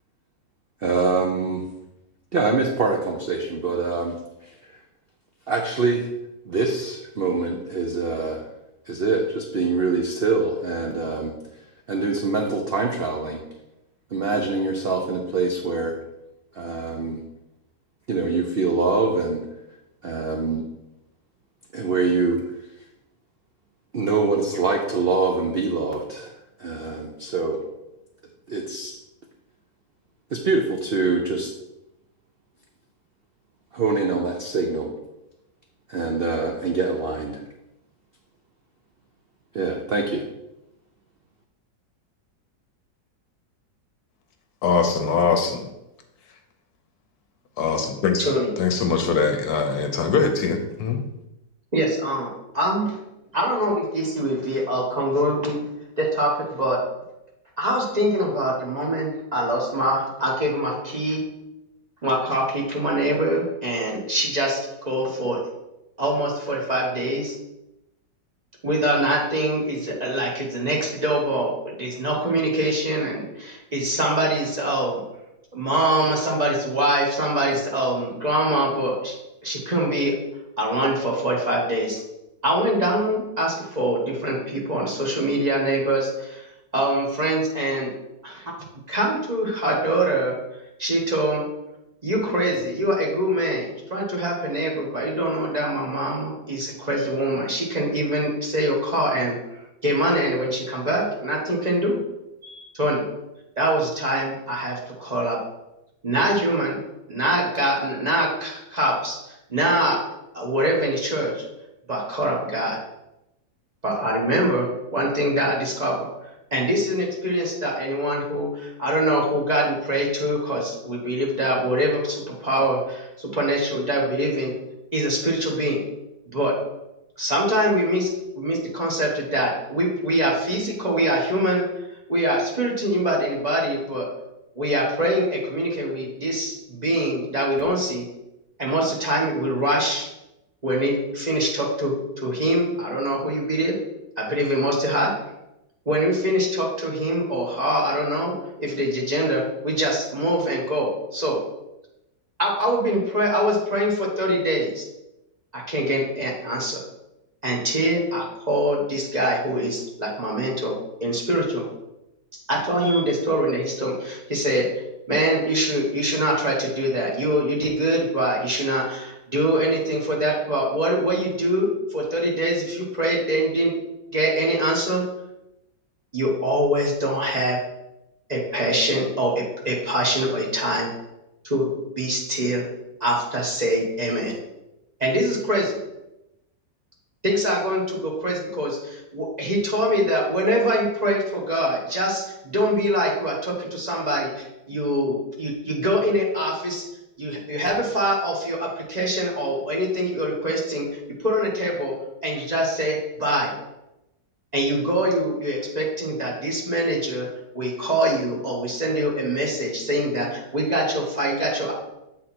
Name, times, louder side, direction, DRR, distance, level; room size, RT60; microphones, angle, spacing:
voice 1, 0.8-1.6 2.3-4.1 4.4-4.5 5.5-6.1 6.5-8.5 8.9-11.3 11.9-13.4 14.1-16.0 16.5-17.2 18.1-19.4 20.0-20.6 21.7-22.4 23.9-26.3 26.6-27.6 28.5-29.0 30.3-31.5 33.7-34.9 35.9-37.4 39.5-40.2, right 4 dB, 75° right, 2 dB, 0.5 m, -24 dB
voice 2, 44.6-45.7 47.6-51.1, left 5 dB, 70° left, 6 dB, 1.1 m, -22 dB
voice 3, 51.7-53.0 53.3-55.6 56.0-56.8 57.6-61.2 62.0-65.4 66.0-67.4 68.6-75.0 75.5-79.1 79.4-80.1 80.6-82.0 82.4-86.5 86.7-87.9 88.2-88.5 88.9-90.3 90.8-91.4 92.0-99.3 99.8-102.0 102.4-103.0 103.6-105.4 106.0-106.8 107.1-110.0 110.3-111.4 111.9-112.8 113.8-116.1 116.5-124.5 124.9-125.8 126.3-126.5 127.2-128.1 128.3-131.6 132.1-134.1 134.5-138.0 138.6-140.1 140.6-143.8 144.2-145.1 145.9-148.3 148.6-151.4 152.4-154.8 155.5-156.8 157.4-160.7 161.0-161.6 162.3-164.7 165.1-173.7 174.1-175.0 176.1-177.6 178.3-180.9 181.4-181.7 181.9-182.6 183.0-184.3 185.0-185.8 187.2-196.8 197.2-201.9 202.2-203.5 204.5-207.3 207.5-211.7, right 1 dB, 25° right, -2 dB, 1.1 m, -24 dB
7.6 x 4.0 x 4.2 m, 0.92 s
omnidirectional pair, 1.9 m